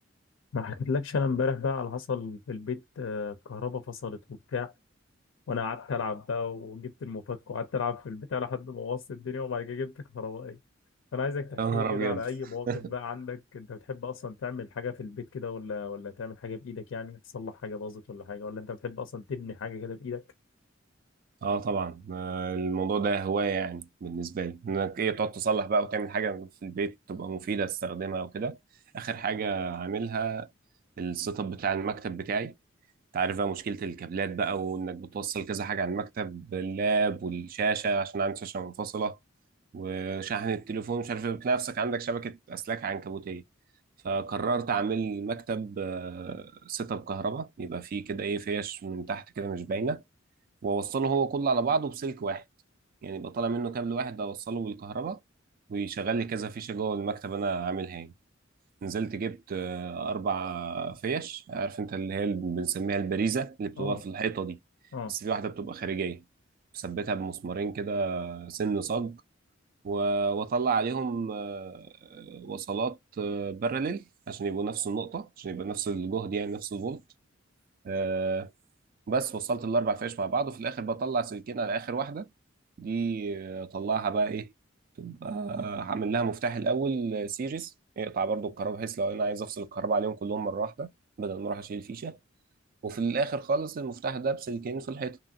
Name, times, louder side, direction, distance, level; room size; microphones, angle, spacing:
voice 1, 0.5-4.7 5.5-10.6 11.1-20.2 63.8-64.0 64.9-65.2, left 5 dB, 75° left, 0.4 m, -34 dB
voice 2, 11.6-12.2 12.7-12.9 21.4-28.6 28.9-30.5 31.0-32.5 33.1-39.2 39.7-43.4 44.0-50.0 50.6-52.4 53.0-55.2 55.7-58.1 58.8-64.6 65.1-66.2 66.7-69.2 69.8-77.0 77.8-78.5 79.1-82.3 82.8-84.5 85.0-90.9 91.2-92.2 92.8-95.2, right 4 dB, 45° right, 0.3 m, -31 dB
2.9 x 2.4 x 2.6 m
head